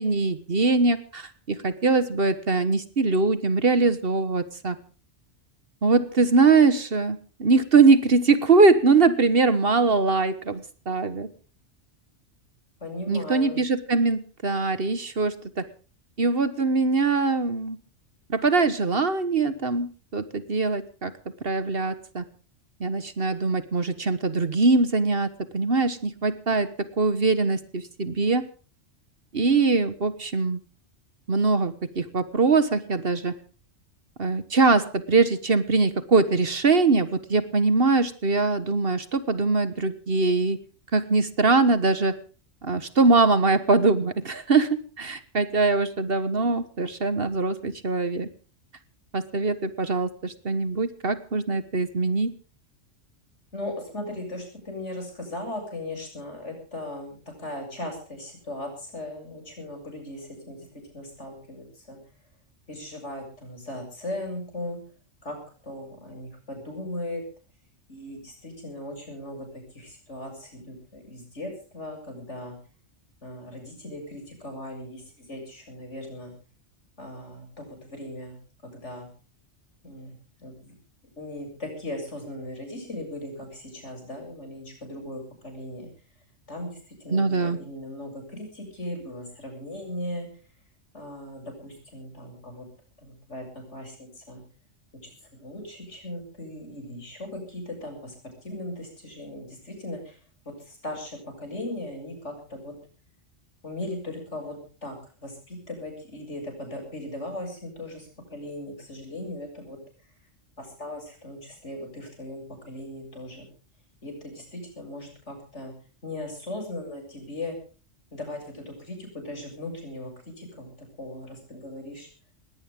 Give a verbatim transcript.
и денег, и хотелось бы это нести людям, реализовываться. Вот ты знаешь, э, никто не критикует, ну, например, мало лайков ставят. Никто не Понимаю. пишет комментарии, еще что-то. И вот у меня м, пропадает желание там что-то делать, как-то проявляться. Я начинаю думать, может, чем-то другим заняться, понимаешь, не хватает такой уверенности в себе. И, в общем, много в каких вопросах я даже э, часто, прежде чем принять какое-то решение, вот я понимаю, что я думаю, что подумают другие. И, как ни странно, даже а, что мама моя подумает. Хотя я уже давно совершенно взрослый человек. Посоветуй, пожалуйста, что-нибудь, как можно это изменить. Ну, смотри, то, что ты мне рассказала, конечно, это такая частая ситуация. Очень много людей с этим действительно сталкиваются, переживают там за оценку, как кто о них подумает. И действительно очень много таких ситуаций идут из детства, когда а, родители критиковали. Если взять еще, наверное, то вот время, когда м, не такие осознанные родители были, как сейчас, да, маленечко другое поколение. Там действительно Ну да, было именно много критики, было сравнение, а, допустим, там, а вот там, твоя одноклассница учится лучше, чем ты, или еще какие-то там по спортивным достижениям. Действительно, вот старшее поколение, они как-то вот умели только вот так воспитывать, или это пода- передавалось им тоже с поколения. К сожалению, это вот осталось в том числе вот и в твоем поколении тоже. И это действительно может как-то неосознанно тебе давать вот эту критику, даже внутреннего критика вот такого, раз ты говоришь,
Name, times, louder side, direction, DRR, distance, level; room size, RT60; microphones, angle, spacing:
voice 1, 0.0-4.8 5.8-11.3 13.1-15.6 16.2-17.8 18.3-21.1 21.4-22.2 22.8-25.3 25.5-26.7 27.0-28.5 29.3-30.6 31.3-33.3 34.2-40.6 40.9-42.1 42.6-48.3 49.1-52.3 87.1-87.6, right 3 dB, 50° right, 12 dB, 1.5 m, -22 dB
voice 2, 12.8-13.6 53.5-62.0 62.7-64.8 65.2-65.4 65.6-67.2 67.9-72.6 73.2-76.3 77.0-78.4 78.7-79.1 79.8-80.1 80.4-80.7 81.2-85.9 86.5-90.3 90.9-92.7 93.0-94.4 95.0-98.1 98.4-100.2 100.6-102.7 103.6-104.6 104.8-105.0 105.2-109.8 110.6-113.5 114.0-115.7 116.0-117.6 118.1-122.1, left 1 dB, 70° left, 3 dB, 7.9 m, -38 dB
20.5 x 17.5 x 3.7 m, 0.37 s
omnidirectional pair, 1.2 m